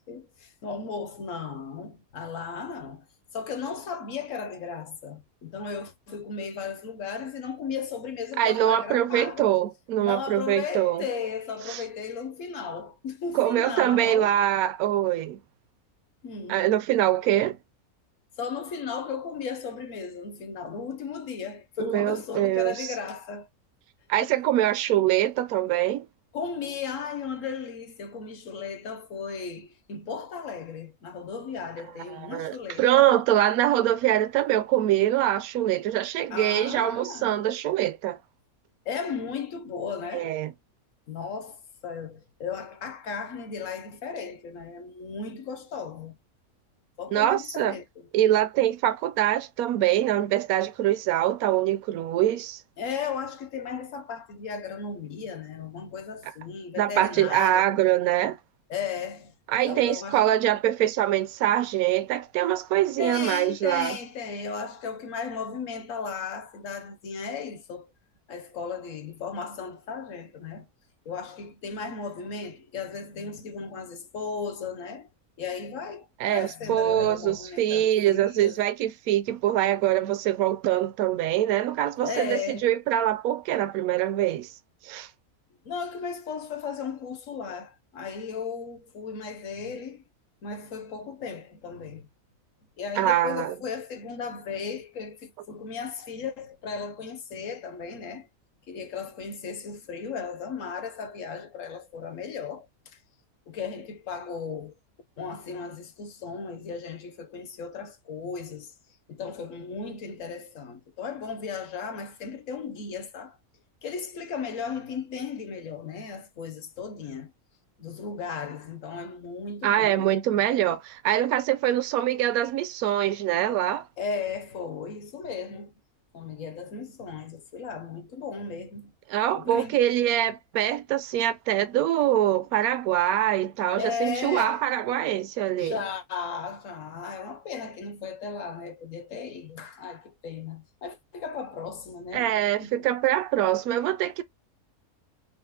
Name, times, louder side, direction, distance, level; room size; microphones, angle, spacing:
voice 1, 0.1-3.1 3.3-9.5 10.0-14.3 16.2-16.6 18.4-23.5 26.3-33.1 36.3-37.4 38.9-40.3 41.1-46.2 47.0-48.1 52.8-57.7 58.7-59.3 59.7-60.3 63.0-67.9 68.3-70.7 71.0-75.1 75.4-78.6 82.0-82.7 85.6-90.0 90.4-92.1 92.8-98.3 98.7-103.0 103.5-104.7 105.2-108.7 109.1-113.4 113.8-117.3 117.8-120.0 124.0-125.7 126.1-128.9 129.4-129.8 133.7-134.6 135.6-142.8, left 5 dB, 65° left, 1.2 m, -35 dB
voice 2, 8.4-11.0 11.7-11.8 13.3-15.4 16.5-17.6 21.8-23.0 24.1-26.1 32.1-38.2 40.1-40.5 47.1-47.8 48.1-52.6 56.8-58.4 59.5-64.0 76.2-84.5 84.8-85.1 93.0-93.6 119.6-123.8 129.1-135.8 142.1-144.2, right 13 dB, 80° right, 1.0 m, -24 dB
5.7 x 2.0 x 2.2 m
omnidirectional pair, 1.5 m